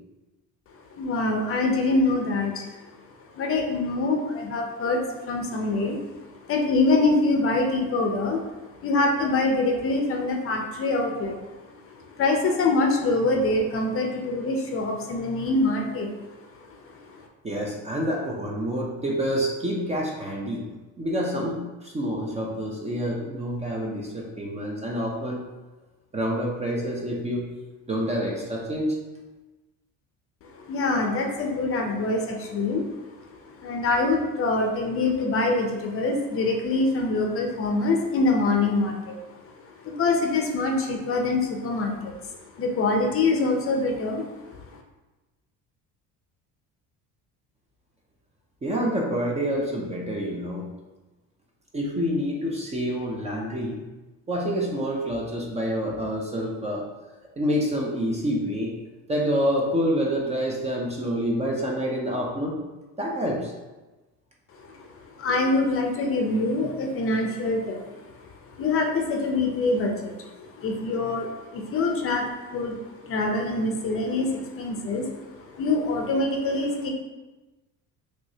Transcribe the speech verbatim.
Wow, I didn't know that. But I know I have heard from somewhere that even if you buy tea powder, you have to buy directly from the factory outlet. Prices are much lower there compared to tourist shops in the main market. Yes, and the one more tip is keep cash handy because some small shoppers here don't have digital payments and often round up prices if you don't have extra change. Yeah, that's a good advice actually. And I would uh, tell you to buy vegetables directly from local farmers in the morning market because it is much cheaper than supermarkets. The quality is also better. Yeah, the quality also better, you know. If we need to save on laundry, washing a small clothes by our- ourselves, uh, it makes some easy way. That uh, cool weather dries them slowly, but sunlight in the afternoon, that helps. I would like to give you a financial tip. You have to set a weekly budget. If your if you track food, travel and miscellaneous expenses, you automatically stick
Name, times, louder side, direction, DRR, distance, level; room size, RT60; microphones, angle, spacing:
voice 1, 1.0-2.8 3.3-6.0 6.3-8.4 8.8-16.1 16.6-17.2 30.5-32.8 33.4-39.5 39.8-42.2 42.6-44.8 64.7-64.8 65.2-68.3 68.6-76.9, left 2 dB, 40° left, 2 dB, 0.6 m, -25 dB
voice 2, 17.4-20.6 21.0-25.4 26.1-27.5 27.9-28.9 48.6-50.7 51.7-53.8 54.3-56.8 57.4-58.7 59.1-62.6 63.0-63.5, equal, 20° right, -1 dB, 0.5 m, -27 dB
6.2 x 2.7 x 2.7 m, 1.1 s
cardioid pair, 155°, 36 cm